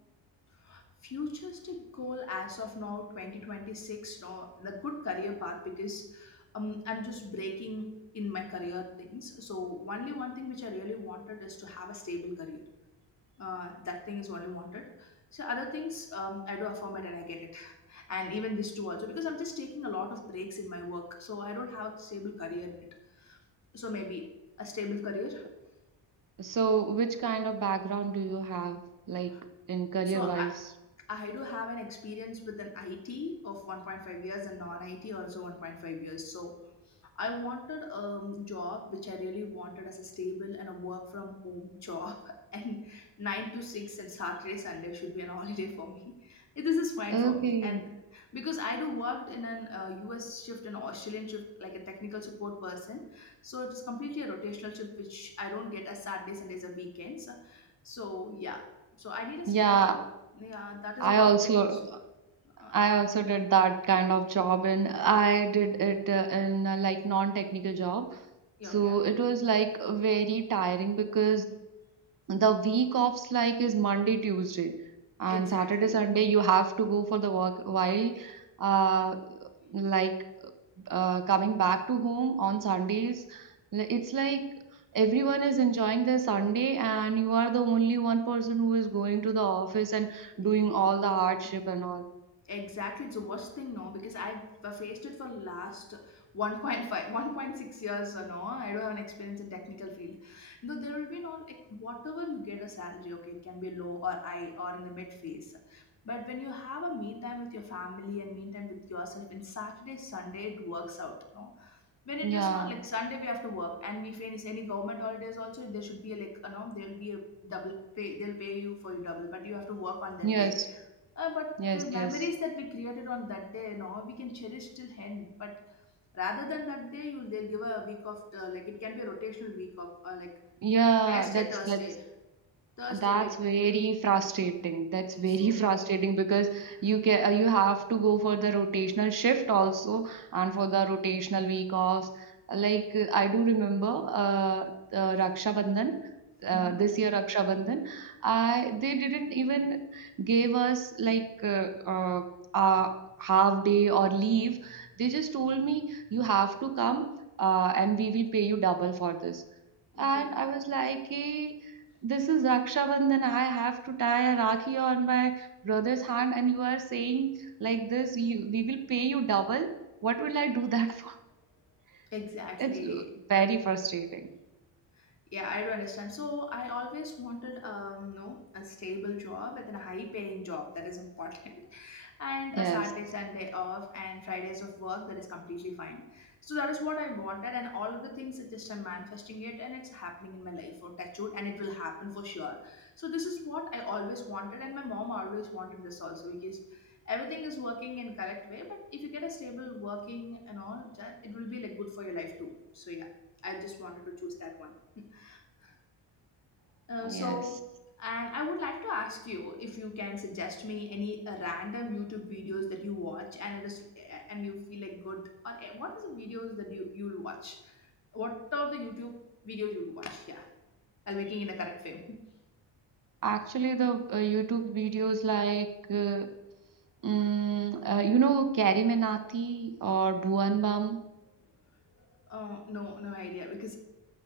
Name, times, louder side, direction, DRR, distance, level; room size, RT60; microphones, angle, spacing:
voice 1, 0.6-12.6 13.4-22.9 23.2-23.4 23.7-24.3 24.6-25.5 29.3-29.4 30.1-30.6 31.1-36.6 36.9-58.7 59.0-60.0 60.3-61.7 62.6-62.7 68.6-69.0 75.3-76.0 88.9-89.0 90.3-90.5 92.4-111.8 112.1-120.5 121.2-125.6 126.1-130.3 131.0-132.0 132.8-133.7 135.1-135.6 146.4-146.8 159.9-160.4 172.1-173.1 174.9-203.1 203.4-205.8 206.9-207.6 208.0-217.8 218.1-219.2 219.4-220.5 221.1-222.2 232.3-233.7, left 3 dB, 35° left, 3 dB, 2.8 m, -38 dB
voice 2, 26.4-28.8 29.1-29.3 29.7-30.5 47.1-47.8 59.5-60.0 61.0-61.8 62.6-68.2 68.6-71.6 72.3-74.7 75.2-79.4 79.7-80.1 80.4-80.5 80.9-84.5 84.9-92.1 112.2-112.7 120.2-120.7 121.6-122.1 130.6-131.8 132.9-146.0 146.4-152.2 152.5-157.1 157.4-159.4 160.0-161.6 162.0-167.3 167.6-169.7 170.0-171.2 172.6-173.0 173.3-174.3 182.6-182.8 207.0-207.4 223.2-226.3 227.0-231.0, right 6 dB, 45° right, 9 dB, 1.5 m, -27 dB
13.5 x 5.9 x 8.0 m, 1.0 s
cardioid pair, 125°, 46 cm